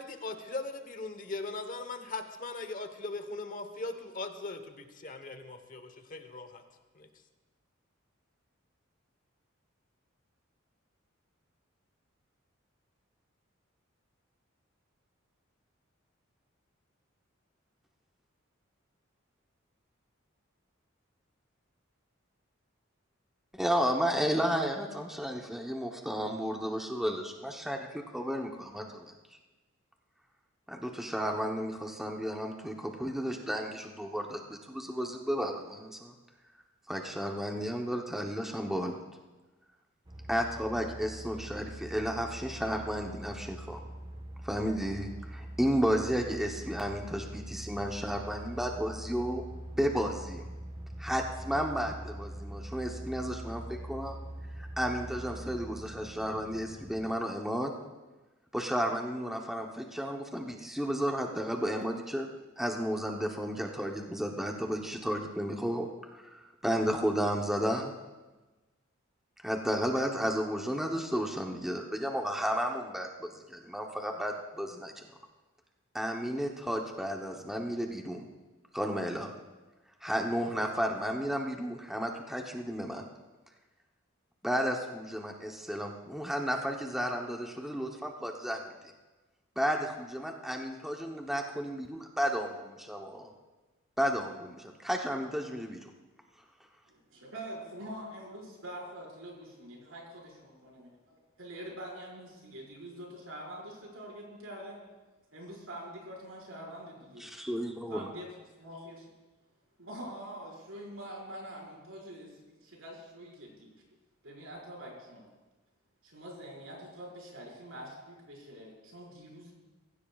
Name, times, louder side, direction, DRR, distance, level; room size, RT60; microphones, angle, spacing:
voice 1, 0.0-6.6 6.9-7.1, left 3 dB, 40° left, 7 dB, 1.0 m, -39 dB
voice 2, 23.6-29.1 30.7-36.1 36.9-38.9 40.3-43.8 44.4-49.4 49.8-50.5 51.0-54.2 54.6-57.7 58.5-62.3 62.6-65.9 66.1-67.9 69.4-74.9 75.9-78.3 78.7-79.3 80.0-83.0 84.4-88.6 89.6-93.3 94.0-95.9 107.2-108.1, equal, ahead, 1 dB, 0.8 m, -33 dB
sound 1, 40.0-57.1, right 1 dB, 25° right, 1.2 m, -43 dB
voice 3, 96.9-104.8 105.3-107.2 107.9-108.3 108.6-109.1 109.8-112.3 112.6-113.7 114.2-115.3 116.0-119.5, right 1 dB, 85° right, -3 dB, 5.0 m, -45 dB
23.5 x 15.5 x 2.4 m, 1.2 s
head